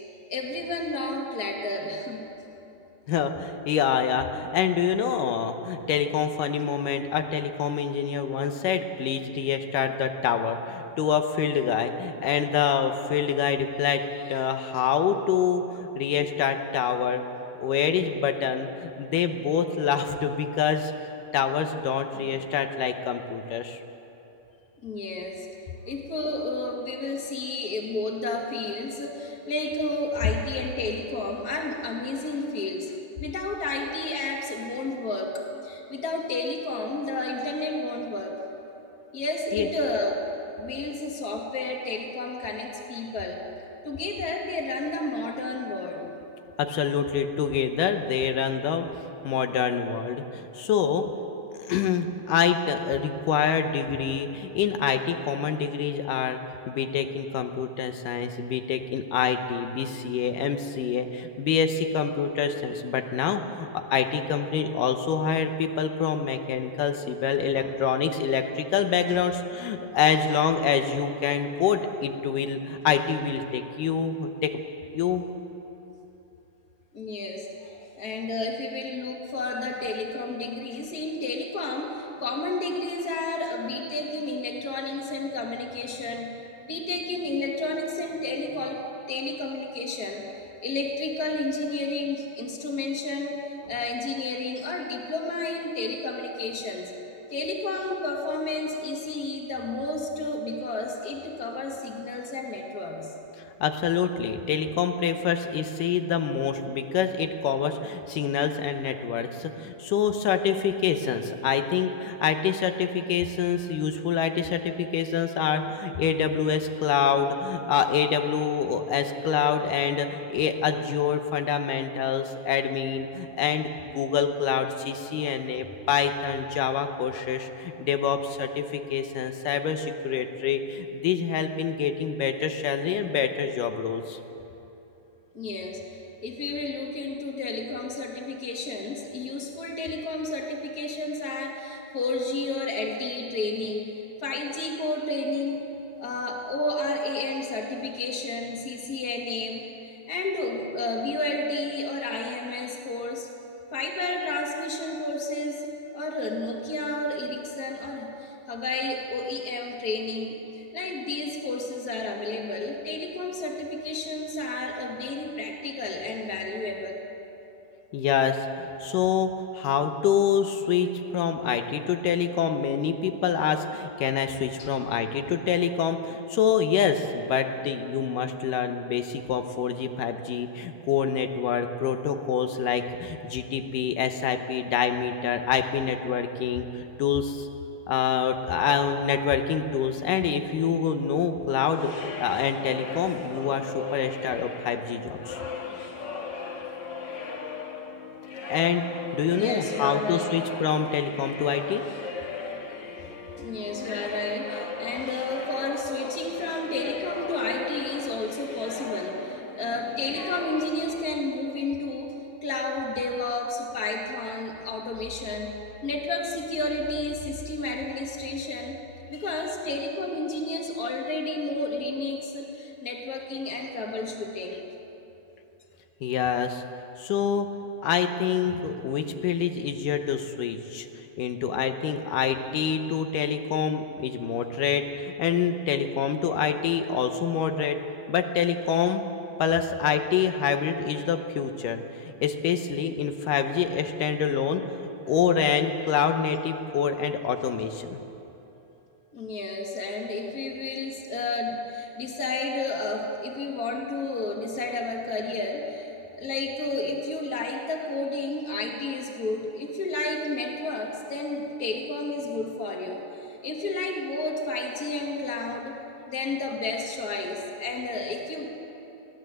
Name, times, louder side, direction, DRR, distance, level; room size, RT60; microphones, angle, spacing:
voice 1, 0.3-2.3 22.3-22.4 24.8-25.5 25.9-32.9 33.2-38.4 39.1-40.3 40.6-43.4 43.8-46.1 53.9-54.0 67.6-67.7 69.1-69.2 76.9-96.9 97.3-103.1 135.3-136.0 136.2-145.6 146.0-153.3 153.7-167.0 174.6-174.7 199.3-200.3 203.4-212.1 212.4-215.5 215.8-218.8 219.1-224.6 247.5-247.6 249.1-265.8 266.1-268.5, left 2 dB, 30° left, 1 dB, 2.3 m, -31 dB
voice 2, 3.1-17.2 17.6-20.9 21.3-23.8 39.5-39.7 46.6-48.9 49.2-51.1 51.6-74.6 74.9-75.2 103.6-134.2 167.9-187.5 187.9-195.4 198.5-198.9 199.1-201.8 226.0-226.6 227.0-227.5 227.8-230.9 231.2-237.8 238.1-239.0 239.4-248.0, left 8 dB, 85° left, 7 dB, 2.6 m, -26 dB
sound 1, 191.6-211.0, left 5 dB, 55° left, 2.2 m, -37 dB
22.5 x 16.5 x 7.8 m, 3.0 s
omnidirectional pair, 3.7 m